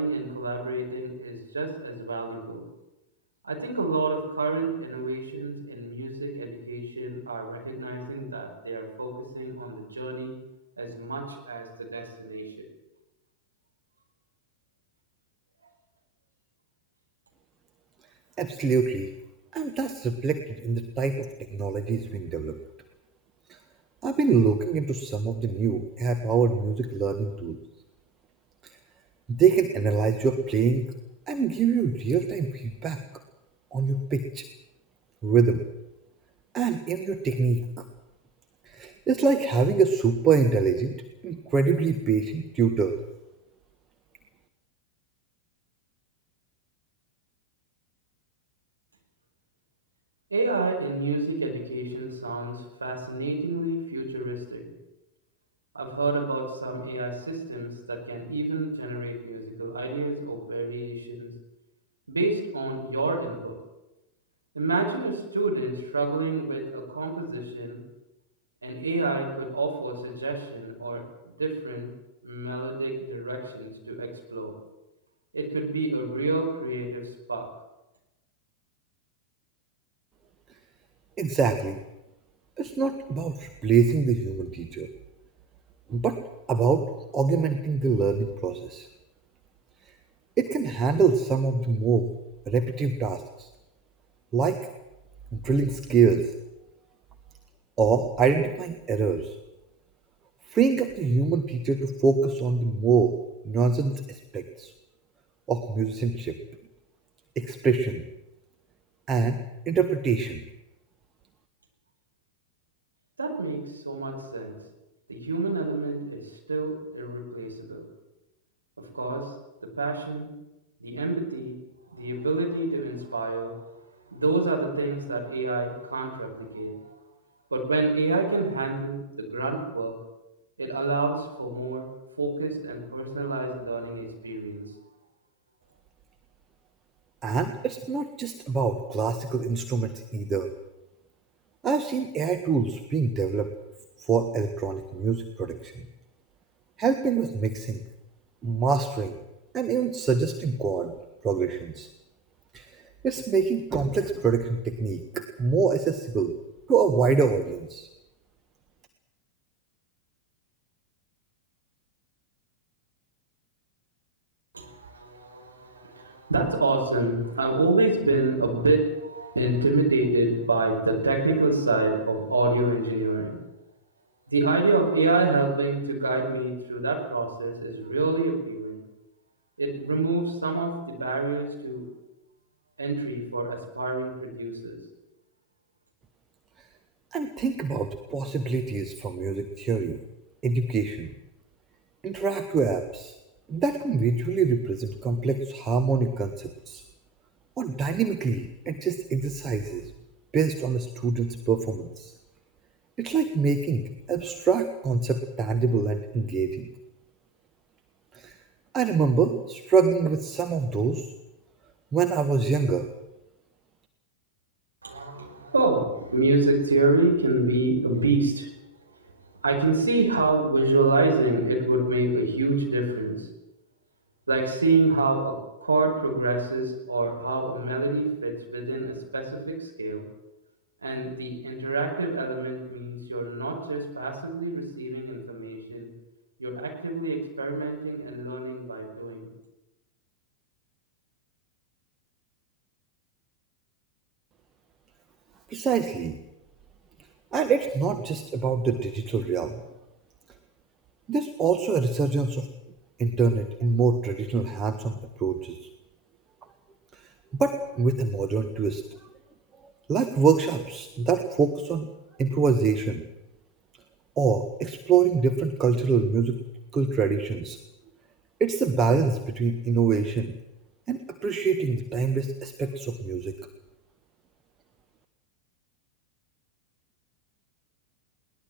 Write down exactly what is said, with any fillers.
and collaborating is just as valuable. I think a lot of current innovations in music education are recognizing that they are focusing on the journey as much as the destination. Absolutely. And that's reflected in the type of technologies being developed. I've been looking into some of the new A I-powered music learning tools. They can analyze your playing and give you real-time feedback on your pitch, rhythm, and even your technique. It's like having a super intelligent, incredibly patient tutor. A I in music education sounds fascinatingly futuristic. I've heard about some A I systems that can even generate musical ideas or variations based on your input. Imagine a student struggling with a composition and A I could offer suggestion or different melodic directions to explore. It could be a real creative spark. Exactly. It's not about replacing the human teacher, but about augmenting the learning process. It can handle some of the more repetitive tasks, like drilling scales or identifying errors, freeing up the human teacher to focus on the more nuanced aspects of musicianship, expression, and interpretation. That makes so much sense. The human element is still irreplaceable. Of course, the passion, the empathy, the ability to inspire, those are the things that A I can't replicate. But when A I can handle the grunt work, it allows for more focused and personalized learning experience. And it's not just about classical instruments either. I've seen A I tools being developed for electronic music production, helping with mixing, mastering, and even suggesting chord progressions. It's making complex production technique more accessible to a wider audience. That's awesome. I've always been a bit intimidated by the technical side of audio engineering. The idea of A I helping to guide me through that process is really appealing. It removes some of the barriers to entry for aspiring producers. And think about the possibilities for music theory, education, interactive apps that can visually represent complex harmonic concepts or dynamically adjust exercises based on a student's performance. It's like making abstract concept tangible and engaging. I remember struggling with some of those when I was younger. Oh, music theory can be a beast. I can see how visualizing it would make a huge difference, like seeing how a chord progresses or how a melody fits within a specific scale. And the interactive element means you're not just passively receiving information, you're actively experimenting and learning by doing. Precisely. And it's not just about the digital realm. There's also a resurgence of internet in more traditional hands-on approaches, but with a modern twist, like workshops that focus on improvisation or exploring different cultural musical traditions. It's the balance between innovation and appreciating the timeless aspects of music.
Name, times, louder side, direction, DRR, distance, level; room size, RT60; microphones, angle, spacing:
voice 1, 0.0-2.6 3.4-10.3 10.8-12.7 50.3-54.6 55.7-61.3 62.1-63.5 64.5-67.8 68.6-71.0 71.4-71.9 72.2-74.5 75.3-77.5 113.2-114.6 115.1-116.2 116.5-117.9 118.8-119.3 119.6-120.3 120.8-121.5 121.9-123.5 124.1-126.8 127.5-129.9 130.6-131.9 132.2-134.6 164.5-173.4 174.3-178.8 179.6-181.8 182.8-184.8 214.8-218.5 219.4-223.2 224.3-230.0 230.8-235.9 236.4-239.3, right 3 dB, 80° right, 2 dB, 5.0 m, -27 dB
voice 2, 18.4-19.1 19.5-22.5 23.5-23.6 24.0-27.6 28.6-28.8 29.3-30.8 31.3-33.0 33.7-34.5 35.2-35.6 36.5-37.8 38.6-41.0 41.2-43.0 81.2-81.8 82.6-84.9 85.9-86.2 86.5-86.8 87.1-88.9 89.8-90.0 90.4-92.1 92.5-93.5 94.3-94.6 95.3-96.3 97.8-99.4 100.4-103.2 103.4-104.7 105.5-106.4 107.3-108.0 109.1-109.4 109.7-110.4 137.2-140.5 141.6-143.5 144.0-145.7 146.8-147.8 148.4-149.2 149.5-150.9 151.2-151.9 152.5-156.3 156.7-157.9 186.6-186.7 187.1-190.0 190.4-191.1 192.0-193.1 193.5-196.8 197.6-199.9 200.3-202.1 203.0-206.7 208.1-208.4 208.7-211.1 211.9-212.9 245.5-246.2 247.3-249.6 251.1-252.5 253.0-255.7 256.9-257.1 257.4-259.1 259.6-261.9 262.2-263.0 264.2-266.4 266.7-267.6 268.4-270.3 270.9-273.4, right 5 dB, 25° right, 6 dB, 1.6 m, -25 dB
21.5 x 19.5 x 7.8 m, 0.94 s
figure-of-eight pair, 90°, 0 cm